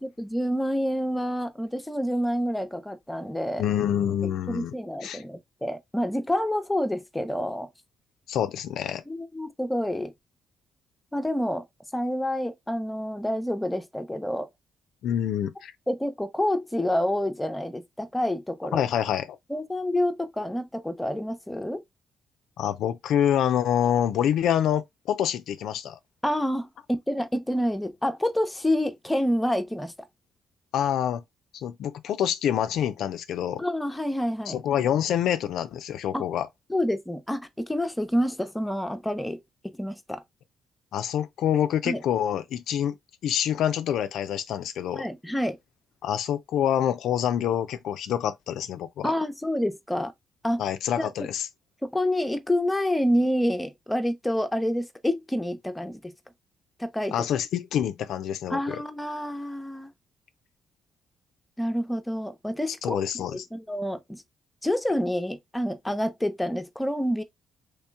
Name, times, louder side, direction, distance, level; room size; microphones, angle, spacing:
voice 1, 0.0-3.7 4.2-7.7 9.1-10.1 11.1-11.7 11.9-14.5 15.9-18.8 19.5-21.8 26.2-29.9 33.6-34.6 36.1-36.2 36.7-40.2 41.8-42.0 44.9-45.6 49.0-50.1 50.4-50.6 51.0-51.1 51.8-56.1 56.8-57.3 58.5-59.9 61.6-64.2 64.6-67.2, equal, 10° left, 0.7 m, -28 dB
voice 2, 3.6-4.7 5.0-5.2 8.3-9.0 15.0-15.7 18.7-19.4 22.6-26.0 30.7-31.2 31.5-33.6 34.5-36.5 40.9-43.0 43.2-45.1 46.0-49.1 50.6-51.5 57.1-58.8 62.8-63.5, left 10 dB, 80° left, 0.4 m, -26 dB
3.1 x 2.9 x 3.4 m
cardioid pair, 90°, 0 cm